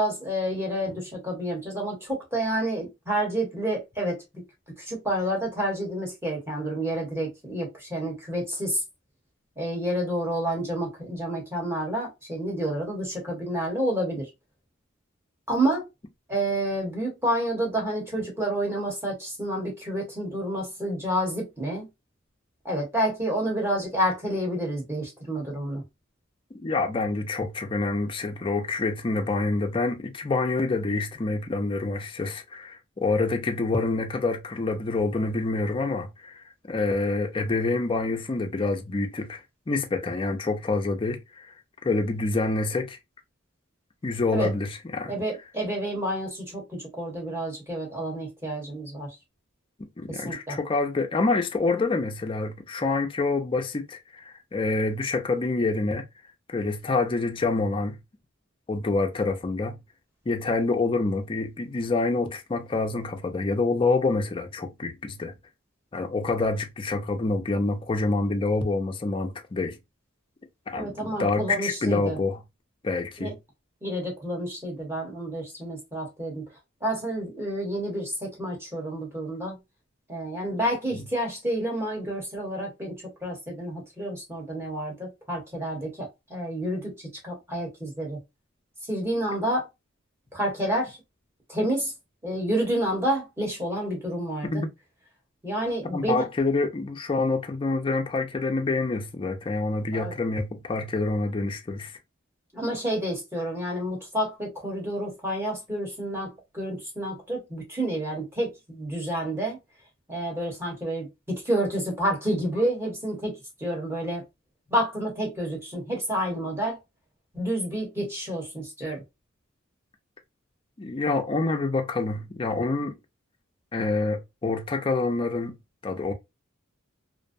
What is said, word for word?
Biraz, eee, yere duşakabin yapacağız ama çok da, yani, tercih edili evet, b küçük banyolarda tercih edilmesi gereken durum. Yere direkt yapış yani, küvetsiz, eee, yere doğru olan cama camekanlarla, şey, ne diyorlar ona, duşakabinlerle olabilir. Ama, eee, büyük banyoda da, hani, çocuklar oynaması açısından bir küvetin durması cazip mi? Evet, belki onu birazcık erteleyebiliriz değiştirme durumunu. Ya, bence çok çok önemli bir şeydir o küvetin de banyonun da. Ben iki banyoyu da değiştirmeyi planlıyorum açıkçası. O aradaki duvarın ne kadar kırılabilir olduğunu bilmiyorum ama, eee, ebeveyn banyosunu da biraz büyütüp nispeten, yani, çok fazla değil, böyle bir düzenlesek güzel Evet. olabilir, yani. Ebe ebeveyn banyosu çok küçük. Orada birazcık evet, alana ihtiyacımız var. Yani, ç Kesinlikle. çok az bir ama, işte, orada da mesela şu anki o basit, eee, duşakabin yerine böyle sadece cam olan o duvar tarafında yeterli olur mu? Bir bir dizaynı oturtmak lazım kafada ya da o lavabo mesela çok büyük bizde. Yani, o kadarcık duşakabin olup yanına kocaman bir lavabo olması mantıklı değil. Yani, Evet ama daha küçük bir kullanışlıydı. lavabo belki. Ye yine de kullanışlıydı. Ben onu değiştirmesi taraftaydım. Ben sana, ııı, yeni bir sekme açıyorum bu durumda. Eee, yani, belki ihtiyaç değil ama görsel olarak beni çok rahatsız eden, hatırlıyor musun orada ne vardı? Parkelerdeki, eee, yürüdükçe çıkan ayak izleri. Sildiğin anda parkeler temiz, eee, yürüdüğün anda leş olan bir durum vardı. Yani, Ben beni parkeleri bu şu an oturduğumuz yerin parkelerini beğeniyorsun zaten. Yani, ona bir Evet. yatırım yapıp parkeleri ona dönüştürürüz. Ama şey de istiyorum, yani, mutfak ve koridoru fayans görüsünden görüntüsünden kurtarıp bütün evi, yani, tek düzende, eee, böyle, sanki, böyle, bitki örtüsü parke gibi hepsini tek istiyorum. Böyle, baktığında tek gözüksün. Hepsi aynı model. Düz bir geçiş olsun istiyorum. Ya, ona bir bakalım. Ya, onun, eee, ortak alanların daha doğ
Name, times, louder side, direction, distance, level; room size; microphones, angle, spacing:
voice 1, 0.0-4.2 4.8-8.8 9.6-14.3 15.5-15.9 16.3-21.9 22.6-25.8 44.3-44.5 45.1-49.2 50.1-50.6 70.7-72.2 73.2-73.3 73.8-76.4 76.8-79.6 80.1-88.2 88.8-89.7 90.3-91.0 91.5-91.9 92.2-94.6 95.4-96.3 99.9-100.1 102.5-109.6 110.1-114.2 114.7-116.8 117.3-119.0, right 1 dB, 10° right, 1.1 m, -29 dB
voice 2, 26.5-36.4 36.7-41.5 41.8-43.0 44.0-45.1 49.8-56.1 56.5-58.0 58.7-59.8 60.3-65.3 65.9-69.8 70.7-72.4 72.8-73.3 94.4-94.7 95.9-101.9 120.8-123.0 123.7-125.6 125.8-126.1, left 3 dB, 25° left, 0.4 m, -27 dB
2.5 x 2.1 x 2.5 m
head